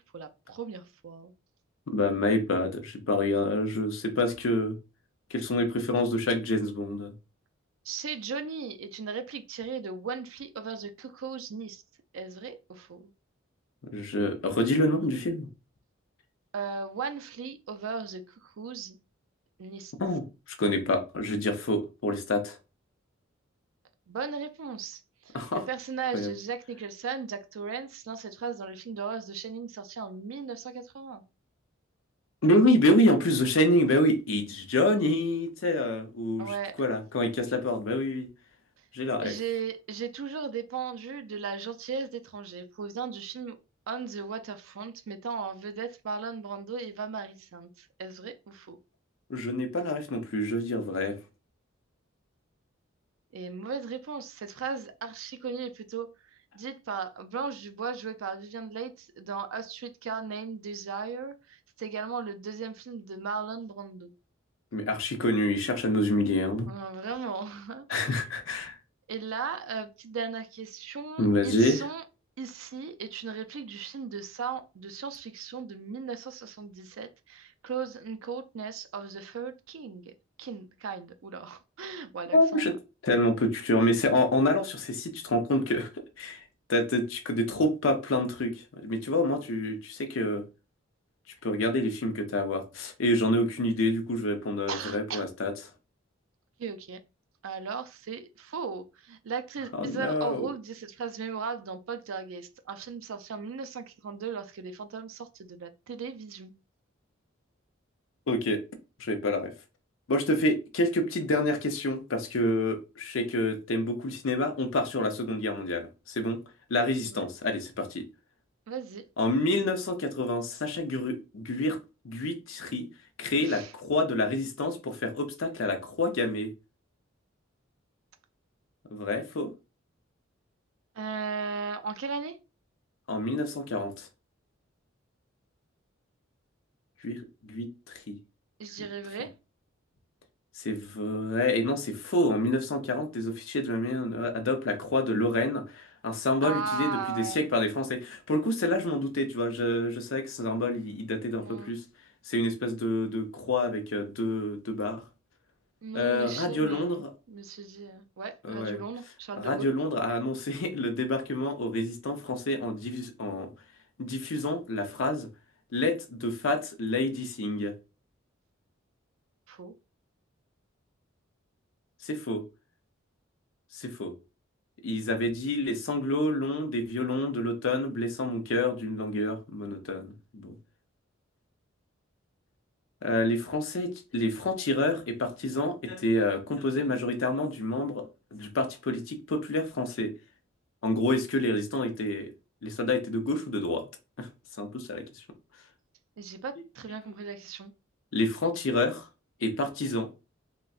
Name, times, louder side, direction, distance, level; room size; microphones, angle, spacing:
voice 1, 0.0-1.3 7.9-11.8 12.1-13.1 16.5-19.0 19.6-19.9 24.1-31.2 36.4-36.7 39.2-43.6 43.9-48.8 53.3-56.1 56.5-64.1 66.7-68.2 69.1-72.0 72.4-80.1 80.4-82.6 94.7-95.2 96.6-97.0 97.4-106.5 117.0-117.2 118.7-119.1 123.4-123.7 131.0-132.4 138.6-139.3 146.4-147.5 151.4-151.7 155.8-159.7 169.5-169.8 196.2-197.7, right 6 dB, 90° right, 0.4 m, -37 dB
voice 2, 1.9-4.8 5.3-7.1 13.8-15.5 20.0-20.2 20.6-22.6 25.3-25.6 26.1-26.3 32.4-38.3 38.9-39.3 49.3-51.2 64.7-66.7 67.9-68.8 71.2-71.9 82.3-82.7 83.0-85.9 86.2-86.4 86.7-90.4 91.4-95.5 99.7-100.5 108.3-108.6 109.0-109.5 110.1-116.4 116.7-118.0 119.2-121.8 122.0-122.9 123.2-126.5 128.9-129.5 133.1-134.1 137.0-138.2 140.6-151.8 152.3-155.0 155.9-157.1 158.4-158.8 159.4-163.5 164.0-165.3 165.7-167.7 172.0-172.4 173.7-174.1 174.8-180.6 183.0-190.1 190.8-192.3 192.6-193.8 194.2-194.3 194.6-195.2 198.1-199.1 199.4-200.1, left 1 dB, 75° left, 0.6 m, -28 dB
3.8 x 2.1 x 2.4 m
head